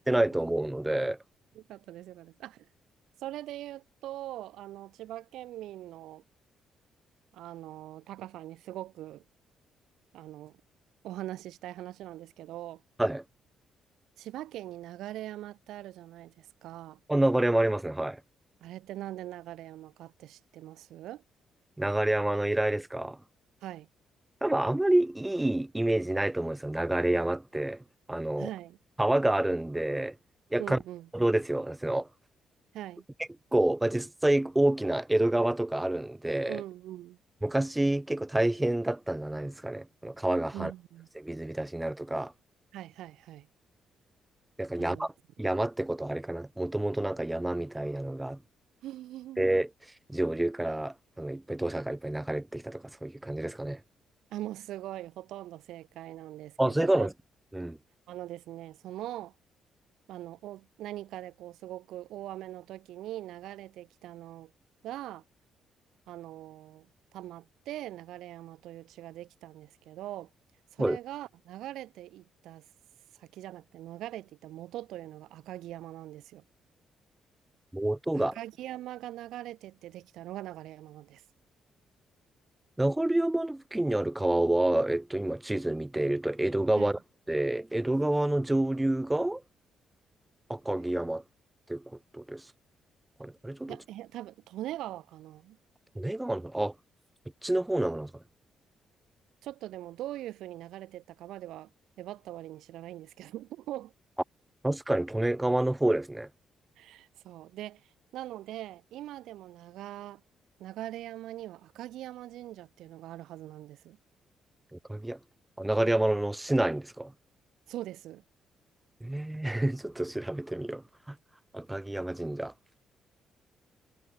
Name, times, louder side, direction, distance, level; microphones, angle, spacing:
voice 1, 0.1-1.2 13.0-13.2 17.1-18.2 21.8-23.2 24.4-27.8 28.1-28.5 29.0-30.2 30.5-30.8 31.1-32.1 33.5-36.6 37.4-40.7 41.2-42.3 44.6-45.1 45.4-48.4 49.4-49.7 50.1-53.8 56.6-57.1 57.5-57.8 70.8-71.0 77.7-78.4 82.8-87.0 87.3-89.4 90.5-91.2 91.7-91.8 92.1-92.4 93.2-93.8 95.9-96.7 97.4-98.1 104.6-106.3 114.7-115.2 115.6-117.1 119.0-121.2 121.5-122.5, right 1 dB, 10° right, 0.9 m, -28 dB
voice 2, 1.5-2.7 3.2-6.2 7.3-9.2 10.1-10.6 11.0-12.8 14.2-17.0 18.6-21.2 23.6-23.9 28.4-28.8 30.6-31.1 32.7-33.0 36.5-37.2 40.5-41.1 42.7-43.5 44.8-45.1 48.8-49.5 54.3-57.1 58.1-59.3 60.1-64.5 64.8-65.2 66.1-66.9 67.1-70.3 70.7-72.6 73.2-76.4 78.1-81.2 86.8-86.9 93.7-95.6 99.4-101.7 102.0-103.9 106.8-110.2 110.6-114.0 117.7-118.2, right 14 dB, 85° right, 3.4 m, -42 dB
cardioid pair, 90°, 0 cm